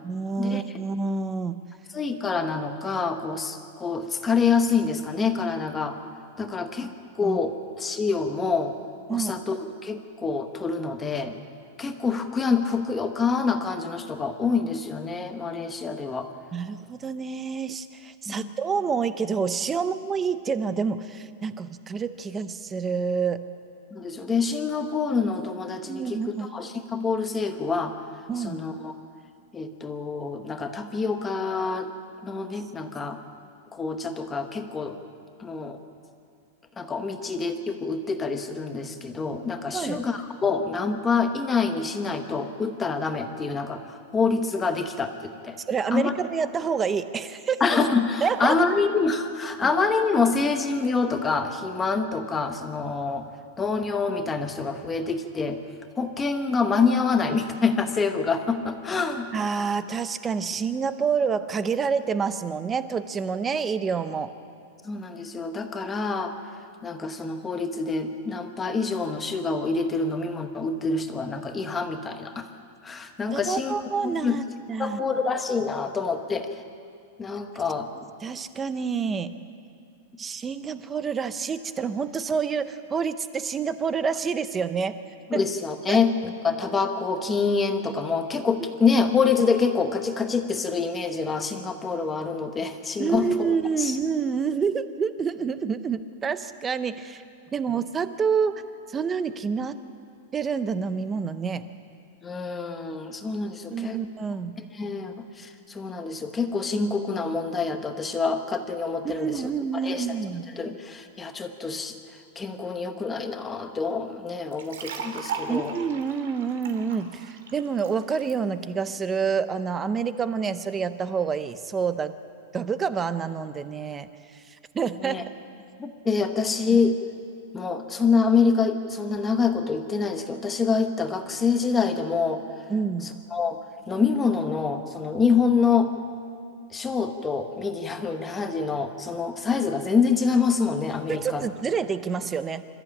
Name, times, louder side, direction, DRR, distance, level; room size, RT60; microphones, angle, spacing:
voice 1, 0.0-1.6 7.2-7.4 9.1-9.3 16.5-23.4 25.9-26.5 28.3-28.6 39.7-40.0 45.7-47.6 48.2-48.6 49.6-49.7 59.3-64.3 73.3-74.4 74.7-75.0 78.2-79.3 80.2-85.0 85.3-85.4 85.9-86.0 93.0-97.2 97.5-98.6 98.9-99.8 100.3-101.7 103.7-104.6 109.0-110.4 115.5-122.2 122.5-124.1 124.3-124.4 124.7-125.2 132.7-133.2 141.1-142.6, right 6 dB, 10° right, 12 dB, 0.6 m, -28 dB
voice 2, 1.9-6.0 6.4-6.9 7.2-8.7 9.1-11.4 11.8-16.3 18.3-18.5 23.9-27.9 28.4-28.9 29.5-31.9 32.2-33.2 33.7-34.9 35.4-35.8 36.8-45.6 45.9-46.1 47.6-53.3 53.6-55.6 56.0-59.3 64.8-66.3 66.8-72.5 72.8-73.7 74.0-74.4 74.8-76.5 77.2-77.9 85.3-94.0 102.2-104.0 104.7-109.5 109.7-110.2 110.5-112.0 112.4-115.7 125.0-125.2 125.8-127.0 127.5-132.4 133.3-133.6 133.9-135.9 136.7-141.4, left 5 dB, 10° left, 6 dB, 1.1 m, -26 dB
sound 1, 114.5-118.3, right 6 dB, 90° right, 2.8 m, -37 dB
27.0 x 14.0 x 8.6 m, 2.3 s
supercardioid pair, 180°, 0 cm